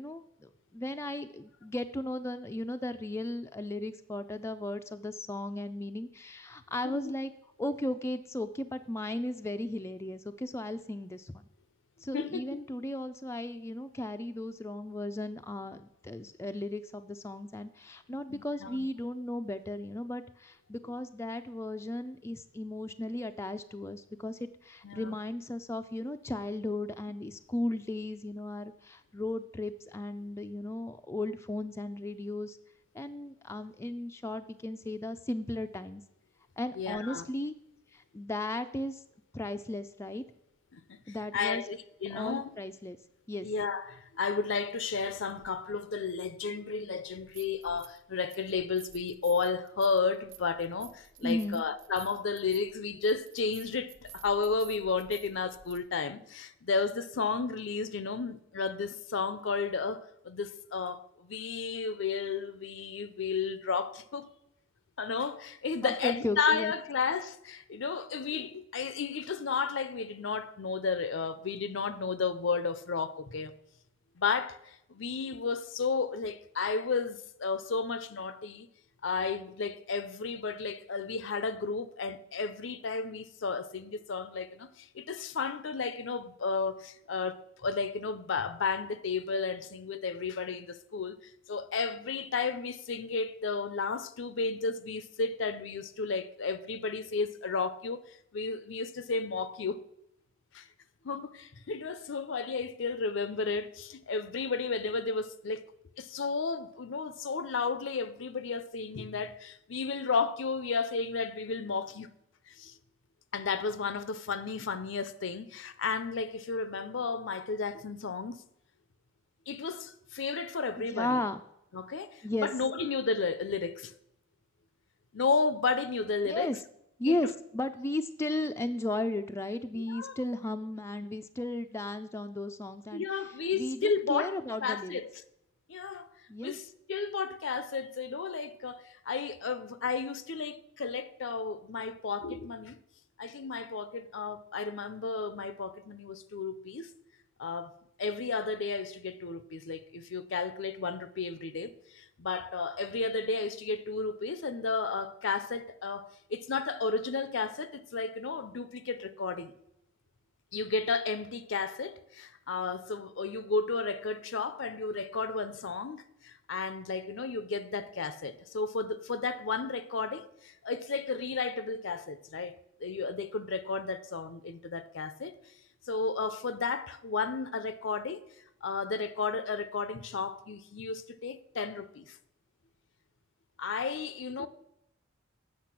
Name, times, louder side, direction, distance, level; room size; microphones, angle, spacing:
voice 1, 0.0-7.3 7.6-11.4 12.0-32.6 32.9-36.0 36.6-37.5 37.9-39.0 39.3-40.2 41.1-41.7 42.1-43.0 43.3-43.5 51.2-51.6 65.8-66.7 120.8-121.4 122.2-122.5 126.3-126.6 127.0-135.0 136.3-136.6, left 1 dB, 15° left, 0.4 m, -35 dB
voice 2, 12.1-12.6 18.1-18.9 24.8-25.1 36.8-37.2 40.7-42.5 43.4-64.3 65.0-73.6 74.2-78.7 79.0-91.2 91.5-99.8 100.5-100.7 101.0-105.6 106.0-112.1 112.5-112.8 113.3-118.4 119.5-121.2 121.7-123.9 125.1-126.5 127.0-127.3 129.7-130.2 132.9-135.1 135.7-136.1 136.4-142.8 143.2-146.9 147.4-159.5 160.5-175.3 175.9-178.2 178.6-182.2 183.6-184.5, left 4 dB, 70° left, 0.5 m, -33 dB
sound 1, 45.4-45.5 47.1-48.0 48.3-55.8, right 9 dB, 75° right, 0.7 m, -53 dB
8.5 x 6.5 x 5.9 m
head